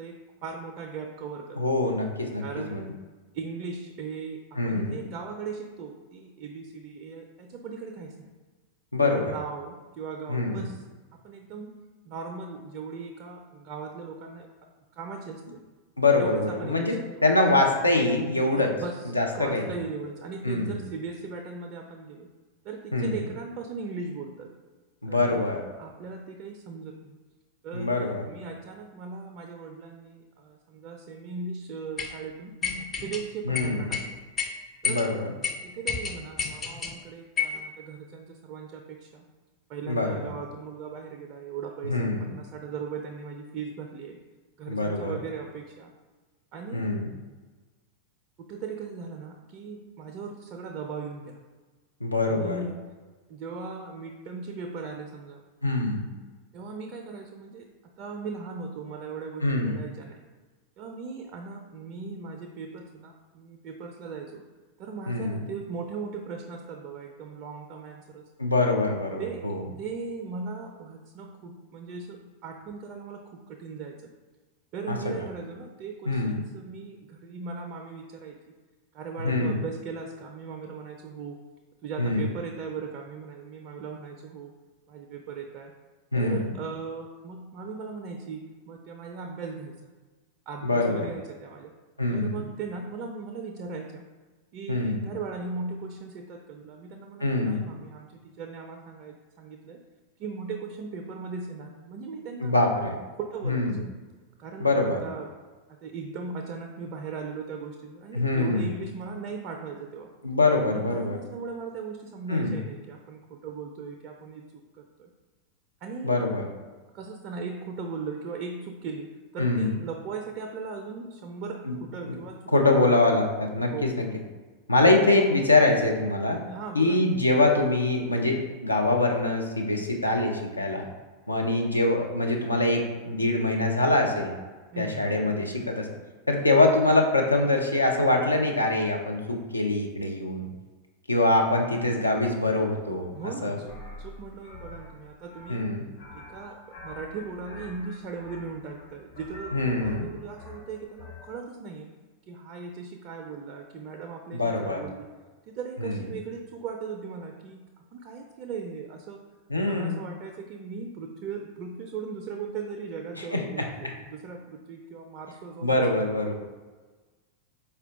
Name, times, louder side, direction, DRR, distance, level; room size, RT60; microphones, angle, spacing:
voice 1, 0.0-1.7 2.4-2.9 3.3-4.4 4.7-8.3 9.0-10.8 11.2-11.7 12.1-14.5 14.9-15.6 16.2-17.0 18.5-19.0 19.3-22.3 22.6-24.5 25.1-25.5 25.8-27.2 27.6-32.5 33.0-34.2 34.8-35.0 35.6-39.3 39.7-44.2 44.6-45.9 46.5-46.9 48.4-51.4 52.3-52.8 53.3-55.4 56.5-57.7 58.0-60.2 60.8-64.4 64.8-68.5 69.2-69.5 69.8-74.0 74.7-78.4 78.9-81.4 81.8-84.5 84.9-85.7 86.1-89.9 90.5-91.7 92.1-94.0 94.5-99.8 100.2-102.5 103.2-103.9 104.4-105.3 105.8-110.1 110.7-114.4 114.7-115.1 115.8-116.1 116.9-119.1 119.3-123.1 123.7-123.9 126.5-127.0 134.7-135.1 143.1-145.7 146.1-151.9 152.3-155.1 155.5-159.2 159.6-166.1, right 5 dB, 40° right, 3 dB, 0.3 m, -38 dB
voice 2, 1.6-2.4 2.7-2.9 4.6-5.0 8.9-9.3 10.3-10.7 16.0-16.9 17.2-18.7 19.1-19.7 20.4-20.8 22.9-23.2 25.0-25.6 27.7-28.2 33.5-34.0 34.8-35.3 39.9-40.3 41.9-42.3 44.7-45.1 46.7-47.1 52.0-52.6 55.6-56.1 59.4-59.8 65.1-65.4 68.4-69.6 74.9-75.2 76.1-76.4 79.2-79.6 82.0-82.3 86.1-86.4 90.6-91.1 92.0-92.4 94.7-95.0 97.2-97.6 102.4-103.0 103.4-103.8 104.6-105.0 108.1-108.7 110.2-111.2 112.3-112.6 116.0-116.4 119.4-119.8 121.7-121.8 122.0-122.2 122.5-124.1 124.7-126.4 126.7-130.8 131.3-134.3 134.8-135.9 136.3-140.5 141.1-143.6 145.5-145.8 149.5-150.1 154.3-154.8 155.8-156.0 159.5-160.0 163.3-163.7 165.6-166.3, left 2 dB, 85° left, 2 dB, 0.5 m, -24 dB
sound 1, 32.0-32.1 32.6-33.2 33.5-34.1 34.4-34.5 34.8-35.1 35.4-35.5 35.9-36.9 37.4-37.6, left 6 dB, 20° left, 0.4 m, -29 dB
sound 2, 143.7-151.4, left 2 dB, 60° left, 1.1 m, -45 dB
4.4 x 2.2 x 3.7 m, 1.3 s
figure-of-eight pair, 90°, 0 cm